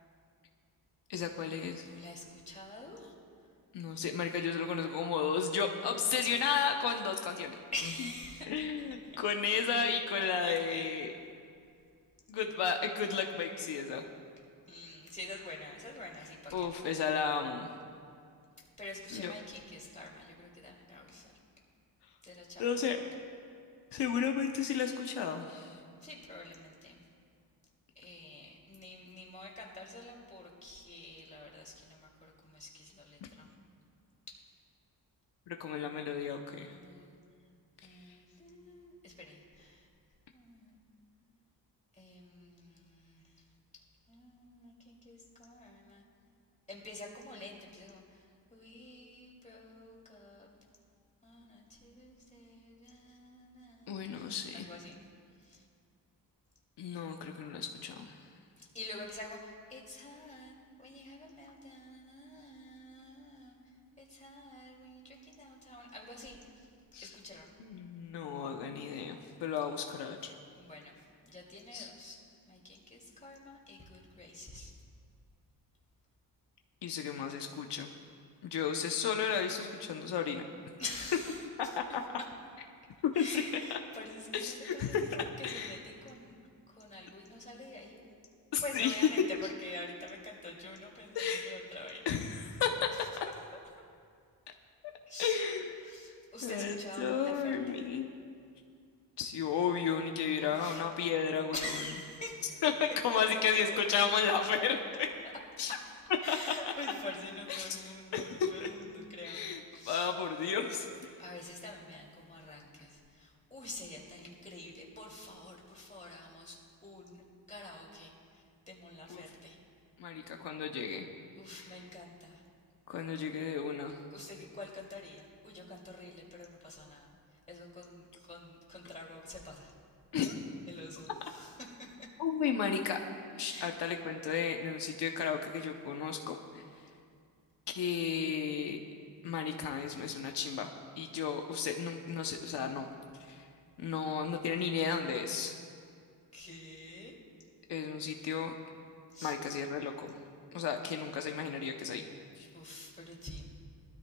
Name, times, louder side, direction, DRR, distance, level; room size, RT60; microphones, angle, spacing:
voice 1, 1.1-1.9 3.7-7.6 8.5-11.1 12.3-14.0 16.5-17.7 19.1-19.3 22.6-23.0 23.9-25.8 35.5-36.7 53.9-54.7 56.8-58.1 66.9-67.1 67.6-70.3 71.7-71.9 76.8-77.9 78.4-80.4 83.0-83.4 83.7-83.8 84.3-85.0 85.4-85.8 88.5-89.1 91.2-91.5 92.1-92.7 95.2-95.7 96.4-98.1 99.2-101.6 102.6-102.7 103.0-104.8 105.6-105.8 106.3-106.4 107.5-107.7 108.1-108.7 109.2-109.6 109.8-111.1 119.1-119.2 120.0-121.1 121.6-121.7 122.9-124.0 130.1-130.4 132.2-133.0 133.3-136.6 137.7-138.8 139.2-140.7 141.0-142.9 143.3-143.4 143.8-145.6 147.7-148.5 149.2-150.1 150.5-152.0 152.4-152.5, left 7 dB, 80° left, 4 dB, 0.8 m, -33 dB
voice 2, 1.8-3.2 7.7-8.7 9.0-9.2 10.4-10.9 14.7-16.7 18.6-21.3 22.2-22.6 22.9-23.0 26.0-27.0 28.0-33.5 34.3-34.4 36.7-37.2 37.8-39.9 40.3-40.8 41.9-43.4 44.1-46.0 46.7-50.5 51.2-55.0 55.4-55.6 58.6-63.6 64.0-66.7 67.0-67.5 70.5-72.2 72.5-74.7 80.8-81.8 83.1-86.4 86.7-88.0 88.6-92.2 92.9-93.4 95.1-95.4 95.8-97.8 100.4-100.9 101.5-104.4 104.9-105.0 106.2-110.1 111.2-117.2 117.5-119.6 121.3-122.4 124.1-127.1 127.5-129.7 130.7-132.1 133.5-133.8 146.3-147.2 149.1-149.4 152.5-153.5, left 2 dB, 15° left, -2 dB, 2.5 m, -47 dB
21.5 x 13.5 x 2.3 m, 2.3 s
cardioid pair, 115°, 41 cm